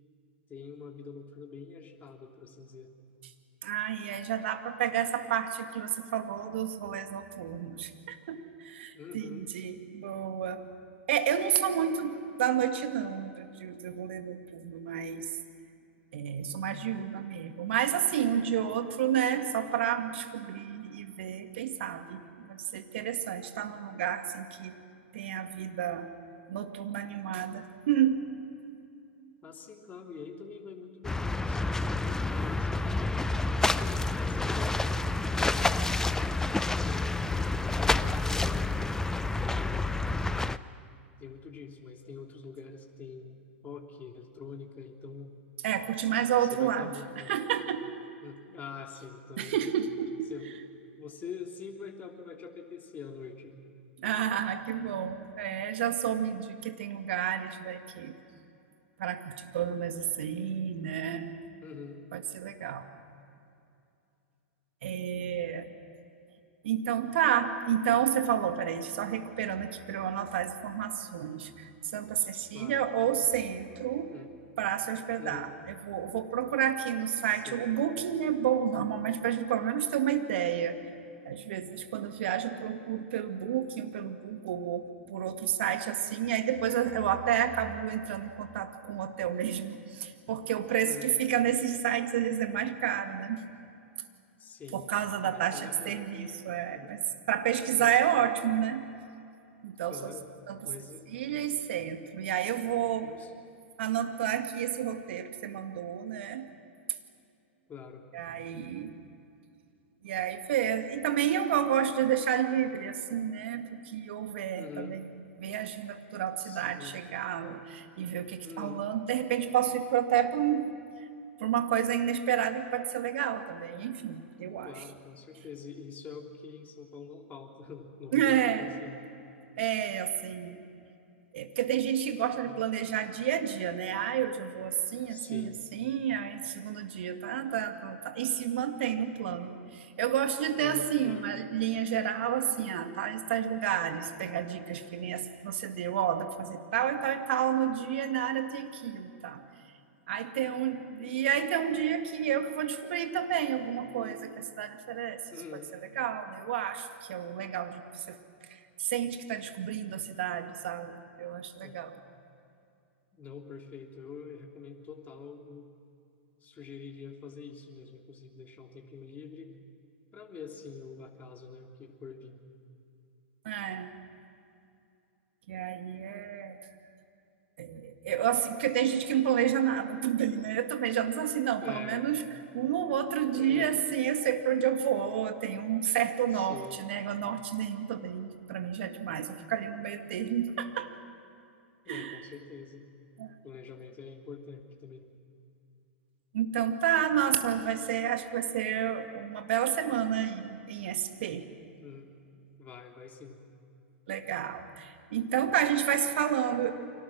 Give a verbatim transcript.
tem uma vida noturna bem agitada, por assim dizer. Ah, e aí já dá para pegar essa parte que você falou dos rolês noturnos. Uhum. Entendi, boa. É, eu não sou muito da noite não, de, de rolê noturno, mas é, sou mais diurna mesmo. Mas assim, um de outro, né, só para descobrir e ver, quem sabe. Vai ser interessante estar num lugar assim que tem a vida noturna animada. Ah, sim, claro, e aí também vai muito bem. Tem muito disso, mas tem outros lugares que tem rock, eletrônica, então... É, curte mais ao outro lado. Ah, sim, então você, você sim vai, tá, vai te apetecer à noite. Ah, que bom. É, já soube de que tem lugares, né, que para curtir bandas assim, né? Uhum. Pode ser legal. É... Então tá, então você falou, peraí, só recuperando aqui para eu anotar as informações. Santa Cecília ah. ou centro para se hospedar. Eu vou, vou procurar aqui no site, o Booking é bom normalmente para a gente pelo menos ter uma ideia. Às vezes quando eu viajo eu procuro pelo Booking, pelo Google ou por outro site assim, aí depois eu até acabo entrando em contato com o hotel mesmo, porque o preço que fica nesses sites às vezes é mais caro, né? Por causa da taxa de serviço, é. Mas para pesquisar é ótimo, né? Então, só Santa Cecília e centro. E aí eu vou anotar aqui esse roteiro que você mandou, né? Claro. E aí, e aí ver. E também eu, eu gosto de deixar livre, assim, né? Porque houver uhum. também, ver a agenda cultural da cidade, chegar e ver o que está rolando. De repente posso ir até para um. por uma coisa inesperada que pode ser legal também, enfim, eu acho. Claro, com certeza, isso é o que em São Paulo não falta. Não é, é, assim, é, porque tem gente que gosta de planejar dia a dia, né? Ah, eu já vou assim, assim, Sim. assim, aí no segundo dia, tá, tá, tá, tá, e se mantém no plano. Eu gosto de ter, assim, uma linha geral, assim, ah, tais, tais lugares, pegar dicas que nem essa que você deu, ó, dá pra fazer tal e tal e tal no dia, na área tem aquilo, tá? Aí tem um, e aí tem um dia que eu que vou descobrir também alguma coisa que a cidade oferece. Isso hum. pode ser legal, né? Eu acho que é o legal de que você sente que está descobrindo a cidade, sabe? Eu acho legal. Não, perfeito. Eu recomendo total, eu sugeriria fazer isso mesmo, inclusive deixar um tempinho livre para ver assim o acaso, né? O que for vir. É. Que aí é... Eu, assim, porque tem gente que não planeja nada também, né? Eu também já não sou assim, não. Pelo é. menos um ou outro dia, assim, eu sei para onde eu vou, tem um certo norte, né? O norte nenhum também, para mim já é demais, eu fico ali no meio termo. É, com certeza. O planejamento é importante também. Então tá, nossa, vai ser, acho que vai ser uma bela semana em, em S P. Hum, vai, vai sim. Legal. Então tá, a gente vai se falando.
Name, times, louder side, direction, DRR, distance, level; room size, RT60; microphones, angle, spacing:
voice 1, 0.5-2.9 8.9-9.5 29.4-33.0 33.6-35.8 36.8-39.0 39.4-40.7 41.2-45.3 46.4-47.3 48.2-49.6 50.3-50.5 51.0-53.6 61.6-62.0 72.5-72.8 74.1-74.3 75.2-75.5 77.2-77.7 90.8-91.1 94.4-94.9 95.2-96.9 97.8-98.2 99.9-100.3 100.6-101.1 103.0-103.3 107.7-108.0 114.6-115.0 116.4-117.0 118.4-118.8 124.6-129.0 132.4-132.6 135.1-135.6 140.6-141.2 155.3-155.7 161.6-161.8 163.1-165.7 166.4-169.6 170.1-172.4 181.6-182.1 183.4-183.7 186.3-186.8 191.8-192.9 193.4-195.1 201.8-202.1 202.6-203.4, left 6 dB, 25° left, 2 dB, 3.2 m, -45 dB
voice 2, 3.6-10.6 11.1-15.3 16.1-24.8 25.1-26.1 26.5-28.2 45.6-47.9 49.4-50.3 54.0-58.1 59.0-61.3 62.1-62.8 64.8-65.7 66.6-74.1 74.6-80.8 81.3-93.4 94.7-97.0 97.3-98.9 99.6-100.1 100.5-100.6 101.1-103.1 103.8-106.5 108.1-109.0 110.0-120.7 121.4-124.7 128.1-128.7 129.6-130.6 131.3-149.4 150.1-155.2 156.0-158.2 158.5-162.0 173.5-173.9 175.5-176.6 177.6-182.2 182.5-190.9 191.9-192.2 193.2-193.3 196.3-201.5 204.1-206.7, right 10 dB, 65° right, 7 dB, 1.9 m, -30 dB
sound 1, 31.0-40.6, left 2 dB, 5° left, 0.6 m, -29 dB
30.0 x 24.0 x 6.2 m, 2.6 s
hypercardioid pair, 105°, 7 cm